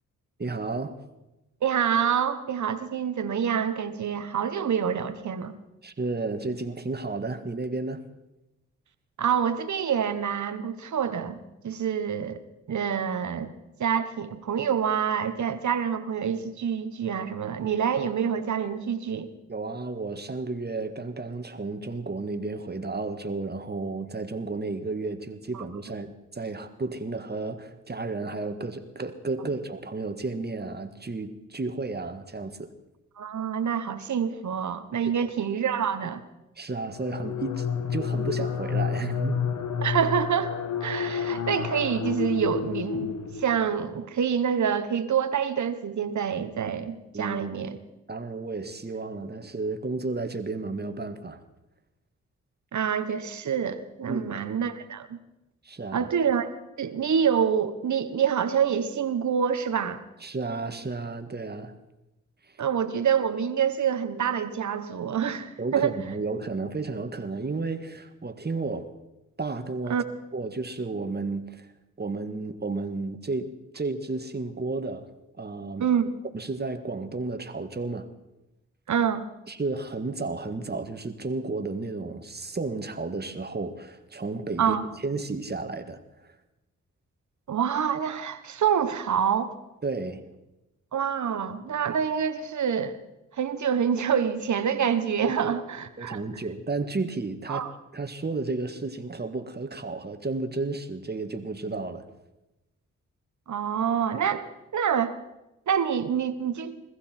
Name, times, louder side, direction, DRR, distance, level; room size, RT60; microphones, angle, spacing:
voice 1, 0.4-1.0 5.8-8.0 19.5-32.7 35.2-35.3 36.6-39.4 47.1-47.4 48.1-51.4 54.1-54.3 55.6-56.1 60.2-61.7 65.6-68.9 69.4-70.0 70.3-71.7 72.0-75.1 75.4-75.9 76.3-78.1 79.5-86.0 89.8-90.2 95.2-95.5 96.0-97.7 97.9-102.0, right 3 dB, 30° right, 8 dB, 1.9 m, -32 dB
voice 2, 1.6-5.6 9.2-11.4 11.6-12.4 12.7-13.5 13.8-19.3 25.5-25.6 33.2-36.2 39.8-40.5 40.8-43.1 43.4-47.8 52.7-55.2 55.9-56.5 56.8-60.0 62.6-65.9 69.9-70.0 75.8-76.1 78.9-79.2 84.6-84.8 87.5-89.5 90.9-93.0 93.4-96.2 97.5-97.7 103.5-104.4 104.7-105.1 105.7-106.8, right 7 dB, 65° right, 10 dB, 1.4 m, -26 dB
sound 1, 36.9-43.8, left 7 dB, 70° left, 1.4 m, -30 dB
21.0 x 15.0 x 4.6 m, 0.95 s
supercardioid pair, 55°, 31 cm